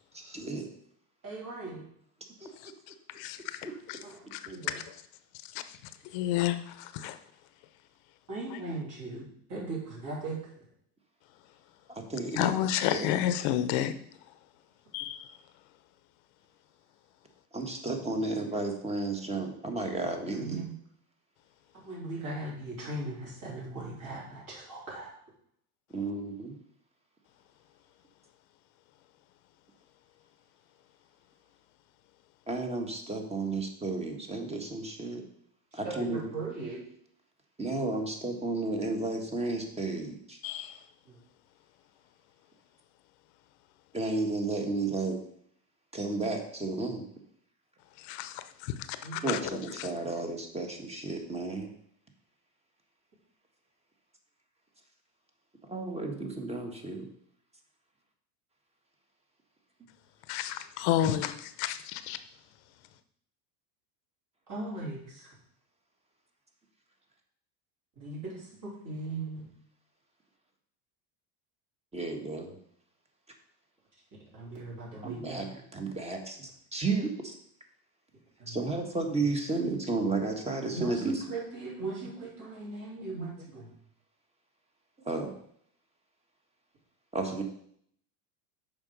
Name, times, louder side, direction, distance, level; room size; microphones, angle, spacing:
voice 1, 0.1-0.7 2.4-2.5 3.6-3.7 11.9-13.1 17.5-20.6 25.9-26.6 32.5-35.2 35.7-36.2 37.6-40.4 43.9-45.2 45.9-47.0 49.2-51.7 55.7-57.1 71.9-72.5 75.0-75.5 75.7-77.4 78.5-81.1 83.4-83.5 85.1-85.3 87.1-87.4, right 3 dB, 15° right, 1.4 m, -33 dB
voice 2, 1.2-1.8 4.0-4.8 8.3-10.5 20.3-20.7 21.8-25.1 35.8-36.8 41.1-41.2 49.0-49.2 64.5-65.3 68.0-69.5 74.2-75.4 78.4-78.8 79.2-79.3 80.7-83.7, right 3 dB, 40° right, 3.7 m, -38 dB
voice 3, 2.6-4.0 4.3-4.8 5.5-5.8 6.1-7.2 12.4-13.9 14.9-15.3 40.4-40.8 48.0-49.4 49.7-50.1 60.3-62.2, left 11 dB, 65° left, 0.9 m, -31 dB
7.1 x 5.4 x 5.3 m
supercardioid pair, 115°, 47 cm